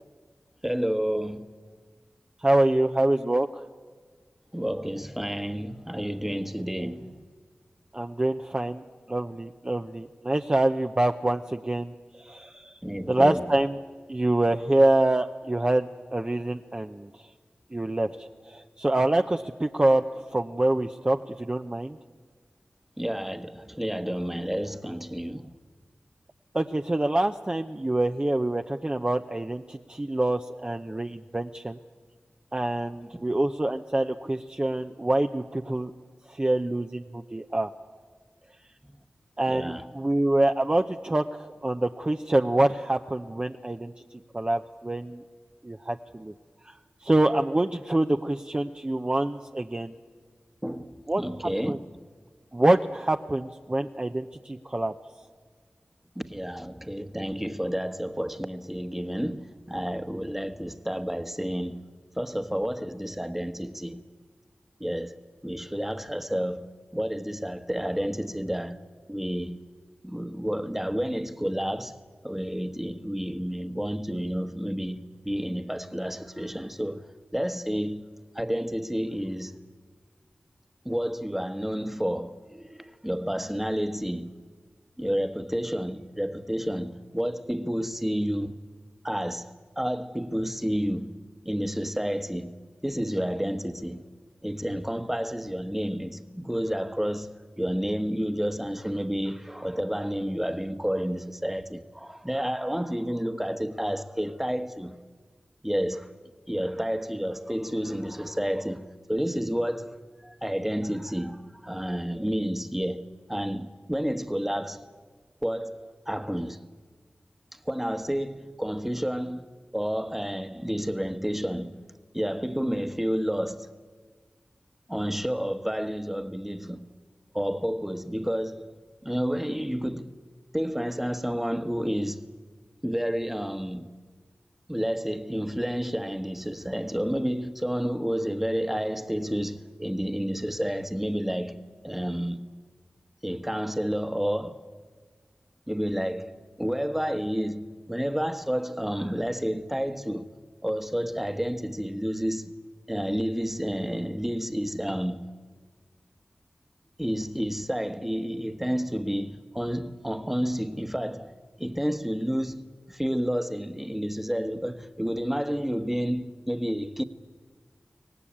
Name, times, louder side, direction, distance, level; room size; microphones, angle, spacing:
voice 1, 0.6-1.5 4.5-7.2 12.8-13.5 23.0-25.5 38.8-38.9 39.5-39.9 50.6-51.8 56.1-61.8 62.2-64.0 64.8-65.1 65.4-68.8 69.1-69.7 70.0-72.0 72.2-77.1 77.3-78.1 78.3-79.6 80.8-84.3 85.0-88.6 89.0-91.1 91.4-92.5 92.8-94.1 94.4-105.0 105.6-106.1 106.5-114.9 115.4-116.6 117.5-121.8 122.1-123.7 124.9-126.9 127.3-128.8 129.0-130.2 130.5-132.3 132.8-133.9 134.7-141.6 141.8-142.5 143.2-144.6 145.7-150.3 150.6-152.5 152.9-155.2 157.0-167.0, equal, 5° right, 1.3 m, -30 dB
voice 2, 2.4-3.6 7.9-8.8 9.1-12.8 13.1-13.8 14.1-17.3 17.7-22.0 26.5-31.8 32.5-35.9 36.3-37.7 39.4-43.9 44.3-45.2 45.6-46.3 46.6-46.7 47.0-49.9 51.1-51.2 51.7-51.8 52.5-54.9, right 1 dB, 25° right, 0.7 m, -26 dB
24.5 x 18.0 x 8.7 m
cardioid pair, 45°, 4 cm